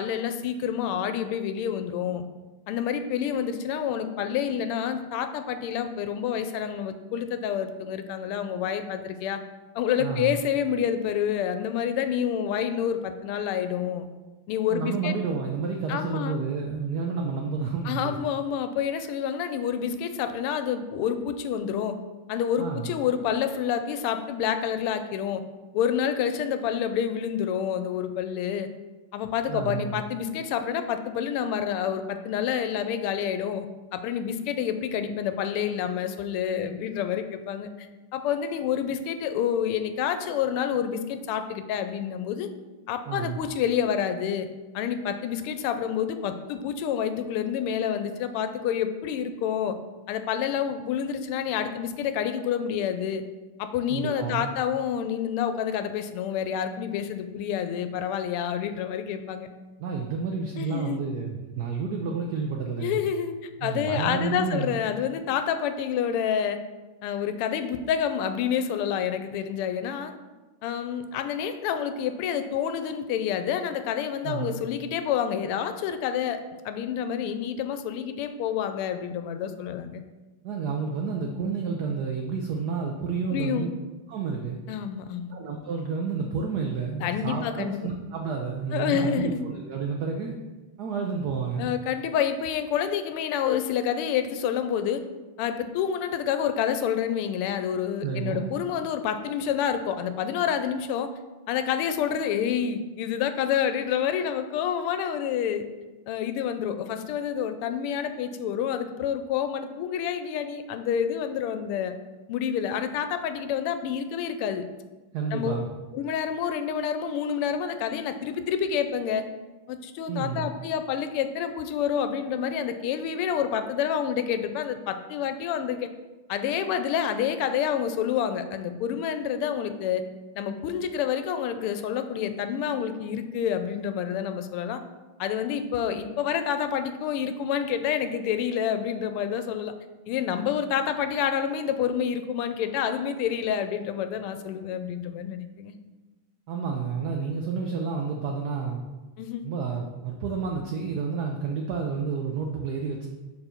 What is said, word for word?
பல்லெல்லாம் சீக்கிரமா ஆடி அப்படியே வெளிய வந்துரும். அந்த மாரி வெளிய வந்துருச்சுன்னா, உனக்கு பல்லே இல்லன்னா, தாத்தா பாட்டிலாம் இப்ப ரொம்ப வயசானவங்க நம்ம கொள்ளு தாத்தா ஒருத்தவங்க இருக்காங்கல்ல, அவங்க வாய பார்த்துருக்கியா? அவங்களால ஆ. பேசவே முடியாது பாரு. அந்த மாரி தான் நீ உன் வாய் இன்னும் ஒரு பத்து நாள்ல ஆயிடும். நீ ஒரு நம்மளும் பிஸ்கெட் நம்பிடுவோம். இந்த மாரி கதை ஆமா. சொல்லும்போது, உண்மையாலுமே நம்ம நம்ப தான் ஆமா, செய்வோம். ஆமா. அப்ப என்ன சொல்லிருவாங்கன்னா, "நீ ஒரு பிஸ்கெட் சாப்பிட்டன்னா, அது ஒரு பூச்சி வந்துரும். அந்த ஒரு ஆ. பூச்சி ஒரு பல்ல ஃபுல்லாத்தையும் சாப்பிட்டு பிளாக் கலர்ல ஆக்கிரும். ஒரு நாள் கழிச்சு அந்த பல்லு அப்படியே விழுந்துரும், அந்த ஒரு பல்லு. அப்ப பார்த்துக்கோப்பா, நீ ஆ. பத்து பிஸ்கெட் சாப்பிட்டன்னா பத்து பல்லு நான் மற ஒரு பத்து நாள்ல எல்லாமே காலியாயிடும். அப்புறம் நீ பிஸ்கெட்ட எப்படி கடிப்ப அந்த பல்லே இல்லாம சொல்லு?" அப்படின்ற மாரி கேட்பாங்க. அப்ப வந்து நீ ஒரு பிஸ்கெட் ஓ என்னைக்காச்சும் ஒரு நாள் ஒரு பிஸ்கெட் சாப்பிட்டுக்கிட்ட அப்படின்னும்போது, அப்ப ஆ. அந்த பூச்சி வெளிய வராது. ஆனா, நீ பத்து பிஸ்கெட் சாப்பிடும்போது பத்து பூச்சி உன் வயித்துக்குள்ள இருந்து மேல வந்துச்சுன்னா பார்த்துக்கோ எப்படி இருக்கும்? அந்த பல்லெல்லாம் விழுந்துருச்சுன்னா, நீ அடுத்த பிஸ்கெட்ட கடிக்க கூட முடியாது. அப்போ நீனும் அந்த கண்டிப்பா. தாத்தாவும் நீனும் தான் உட்காந்து கதை பேசணும். வேற யாருக்கும் நீ பேசுறது புரியாது. பரவால்லையா? அப்படின்ற மாரி கேட்பாங்க. ஆனா இந்த மாரி விஷயம்லாம் வந்து நான் YouTubeல கூட கேள்விப்பட்டது இல்லங்க. அது அதுதான் பயங்கரமான சொல்றேன். அது வந்து தாத்தா பாட்டிகளோட அ ஒரு கதை புத்தகம் அப்டின்னே சொல்லலாம் எனக்கு தெரிஞ்சா. ஏன்னா, அம் அந்த நேரத்துல அவங்களுக்கு எப்படி அது தோணுதுன்னு தெரியாது. ஆனா அந்த கதைய வந்து ஆ. அவங்க சொல்லிக்கிட்டே போவாங்க. ஏதாச்சும் ஒரு கத அப்டின்ற மாரி நீட்டமா சொல்லிக்கிட்டே போவாங்க அப்டின்ற மாரி தான் சொல்லலாங்க. அதாங்க அவங்களுக்கு வந்து அந்த குழந்தைகள்ட்ட அந்த எப்படி சொன்னா அது புரியுன்ற புரியும். நுட்பம் இருக்கு. ஆமா, ஆமா. ஆனா நம்மளுக்கு வந்து அந்த பொறுமை இல்ல. கண்டிப்பா, சாப்பிடாத சொன்னா கண்டிப்பா. சாப்பிடாத. நீ வந்து அடுத்தது சொல்லு அப்படின்ன பிறகு அவங்க அழுதுன்னு போவாங்க. அ கண்டிப்பா. இப்ப என் குழந்தைக்குமே நான் ஒரு சில கதைய எடுத்து சொல்லும்போது, அ இப்ப தூங்கணுன்றதுக்காக ஒரு கதை சொல்றேன்னு வைங்களேன். அது ஒரு சரிங்க. என்னோட பொறுமை வந்து ஒரு பத்து நிமிஷம் தான் இருக்கும். அந்த பதினொன்றாவது நிமிஷம் அந்த கதைய சொல்றது, "ஏய் இதுதான் கதை" அப்படின்ற மாரி நம்ம கோவமான ஒரு அ இது வந்துரும். ஃபர்ஸ்ட்டு வந்து அது ஒரு தன்மையான பேச்சு வரும். அதுக்கப்புறம் ஒரு கோவமான "தூங்குறியா இல்லையா நீ?" அந்த இது வந்துரும் அந்த முடிவுல. ஆனா தாத்தா, பாட்டி கிட்ட வந்து அப்படி இருக்கவே இருக்காது. நம்ம கண்டிப்பா. ஒரு மணி நேரமோ, ரெண்டு மணி நேரமோ, மூணு மணி நேரமோ அந்த கதைய நான் திருப்பி திருப்பி கேட்பேங்க. அச்சச்சோ! தாத்தா ம். அப்படியா? பல்லுக்கு எத்தன பூச்சி வரும்? அப்படின்ற மாரி அந்த கேள்வியவே நான் ஒரு பத்து தடவ அவங்கள்ட்ட கேட்டுருப்பேன். அந்த பத்து வாட்டியும் அந்த கே அதே பதில, அதே கதைய அவங்க சொல்லுவாங்க. அந்த பொறுமைன்றது அவங்களுக்கு நம்ம புரிஞ்சுக்கிற வரைக்கும் அவங்களுக்கு சொல்லக்கூடிய தன்மை அவங்களுக்கு இருக்கு அப்படின்ற மாரி தான் நம்ம சொல்லலாம். அது வந்து இப்போ இப்ப வர தாத்தா, பாட்டிக்கும் இருக்குமான்னு கேட்டா எனக்கு தெரியல அப்படின்ற மாரி தான் சொல்லலாம். இதே நம்ப ஒரு தாத்தா, பாட்டி ஆனாலுமே இந்த பொறுமை இருக்குமான்னு கேட்டா, அதுவுமே தெரியல அப்படின்ற மாரி தான் நான் சொல்லுவேன் அப்படின்ற மாரி நெனைக்கிறேங்க. ஆமாங்க. ஆனா நீங்க சொன்ன விஷயம்லாம் வந்து பார்த்தோன்னா, ரொம்ப அற்புதமா இருந்துச்சு. இத வந்து நான் கண்டிப்பா அத வந்து ஒரு நோட் புக்ல எழுதி வச்சு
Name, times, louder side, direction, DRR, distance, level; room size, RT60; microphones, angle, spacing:
voice 1, 0.0-2.2 2.7-9.4 9.7-14.1 14.5-15.2 15.9-16.4 17.8-22.0 22.3-25.4 25.7-28.7 29.1-37.9 38.1-42.5 42.9-44.5 44.7-49.8 50.1-53.2 53.6-59.5 60.6-61.0 62.8-66.6 67.0-70.1 70.6-76.4 76.6-80.0 83.3-83.7 84.7-85.3 87.0-87.9 88.7-89.5 91.6-95.0 95.4-101.1 101.5-105.7 106.1-111.9 112.3-114.6 115.3-115.6 115.9-119.2 119.7-125.9 126.3-130.0 130.4-134.8 135.2-139.7 140.1-145.8 149.2-149.5, left 8 dB, 85° left, 9 dB, 1.5 m, -28 dB
voice 2, 10.0-10.4 14.7-18.2 22.6-22.9 29.5-30.0 43.1-43.4 53.9-54.5 59.8-63.0 63.6-64.8 74.2-74.6 80.4-83.7 84.1-84.6 85.3-90.4 90.8-91.7 98.0-98.5 115.1-115.7 120.1-120.5 146.5-148.8 149.4-153.1, right 5 dB, 80° right, 1 dB, 0.9 m, -30 dB
6.7 x 4.1 x 4.4 m, 1.2 s
omnidirectional pair, 2.4 m